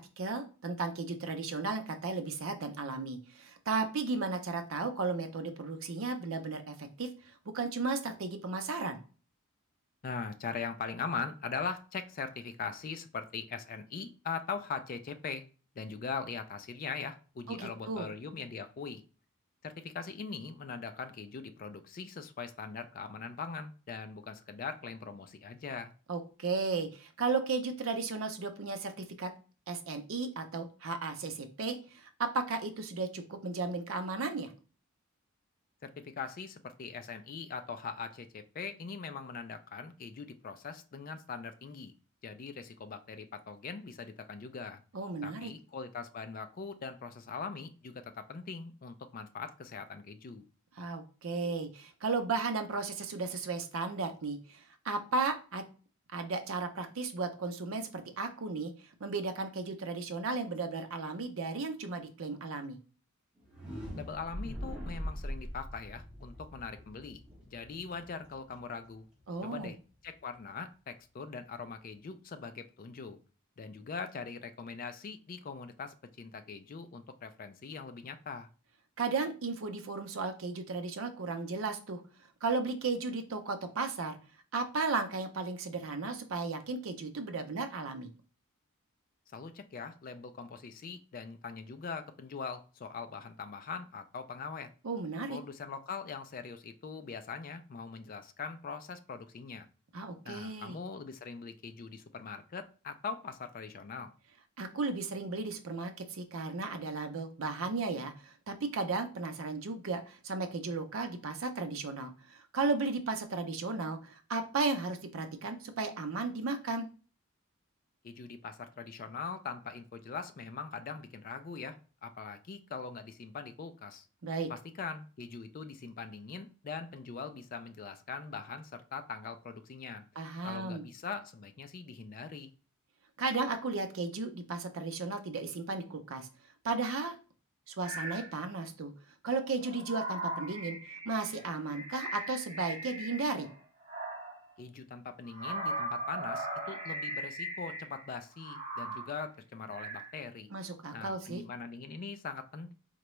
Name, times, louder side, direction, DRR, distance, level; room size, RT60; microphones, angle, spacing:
voice 1, 0.0-7.1 7.5-9.0 17.5-18.1 26.1-29.3 29.7-34.5 44.9-45.5 50.8-55.6 56.1-58.7 59.0-62.8 69.3-69.7 79.0-82.0 82.4-84.2 84.5-88.1 94.8-95.4 99.9-100.8 104.6-116.9 124.2-124.5 130.2-130.8 133.2-136.3 136.6-137.1 137.7-138.9 139.2-140.8 141.1-143.5 150.5-151.4, right 3 dB, 70° right, 7 dB, 0.5 m, -35 dB
voice 2, 10.0-15.5 15.8-19.0 19.6-25.9 35.8-41.9 42.2-44.8 45.2-50.4 64.0-67.2 67.5-69.1 69.4-69.8 70.0-73.2 73.6-78.5 89.3-94.7 95.3-99.7 100.3-104.1 118.0-124.1 124.5-130.0 130.4-132.5 144.6-150.5 150.9-152.7, left 5 dB, 40° left, 10 dB, 0.3 m, -41 dB
sound 1, 63.4-69.2, equal, 5° right, 1.5 m, -42 dB
sound 2, 137.8-138.3 139.4-143.6 143.9-144.5 145.3-148.1 148.3-149.1 149.7-150.2, right 1 dB, 25° right, 0.8 m, -39 dB
3.8 x 2.2 x 3.0 m, 0.35 s
head